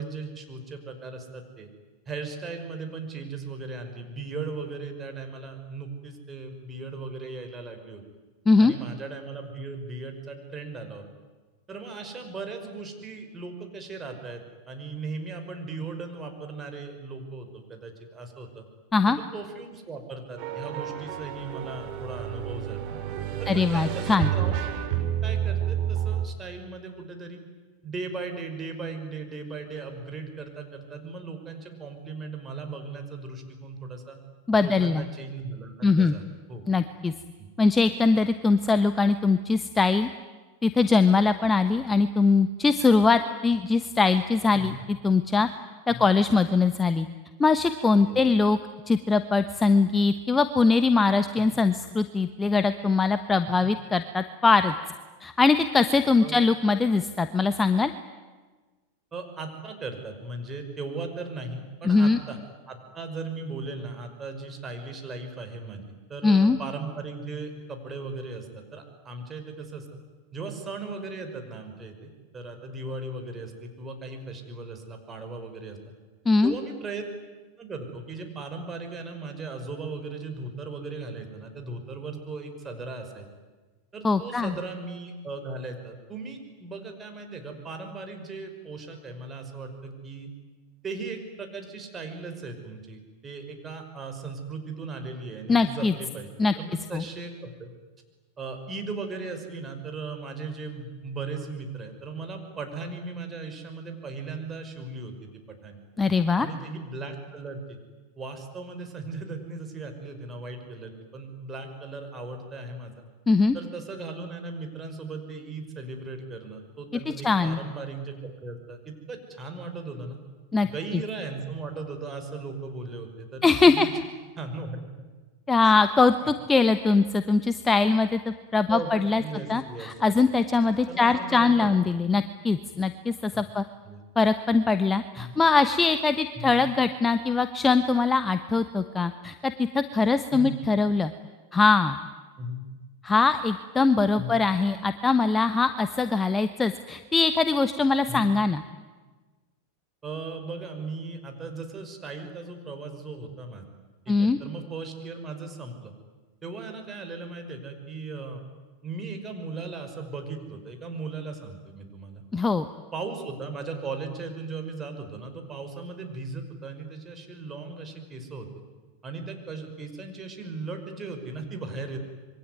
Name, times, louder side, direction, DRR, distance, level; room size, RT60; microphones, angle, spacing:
voice 1, 0.0-1.7 2.1-8.0 8.6-11.0 11.7-18.6 19.1-22.8 23.4-24.5 25.2-27.4 27.8-34.2 34.6-36.6 37.4-37.5 44.5-44.8 45.9-46.0 48.0-48.2 51.4-51.5 53.5-53.6 56.2-56.4 59.1-62.4 62.7-70.0 70.3-75.8 76.4-77.1 77.6-83.3 83.9-90.3 90.8-97.7 98.4-105.3 105.6-105.8 106.4-107.8 108.2-112.9 113.5-120.2 120.6-123.9 124.4-124.8 125.6-125.8 126.2-126.3 128.7-128.9 129.2-130.1 130.9-131.7 133.3-133.5 133.8-134.0 135.1-135.3 136.4-136.6 140.3-140.5 142.4-142.6 144.2-144.3 148.1-148.3 150.0-153.7 154.1-155.9 156.4-158.4 158.8-162.2 162.9-168.5 169.0-172.0, right 3 dB, 20° right, 5 dB, 5.6 m, -37 dB
sound 1, 20.4-26.3, right 10 dB, 45° right, 3.1 m, -29 dB
voice 2, 23.5-24.3 34.5-35.0 35.8-36.2 36.7-37.1 37.6-40.1 40.6-44.7 45.0-45.5 45.9-47.1 47.4-48.6 48.9-54.7 55.2-57.9 61.8-62.2 66.2-66.6 76.2-76.5 84.0-84.5 95.5-95.9 96.4-96.5 96.9-97.0 106.0-106.5 113.3-113.5 117.2-117.6 120.5-120.7 123.4-123.9 125.5-129.2 129.5-133.6 134.2-141.1 141.5-142.0 143.0-148.6 154.1-154.4 162.3-162.6, left 4 dB, 15° left, 10 dB, 1.1 m, -22 dB
26.0 x 23.5 x 9.8 m, 1.3 s
figure-of-eight pair, 90°, 0 cm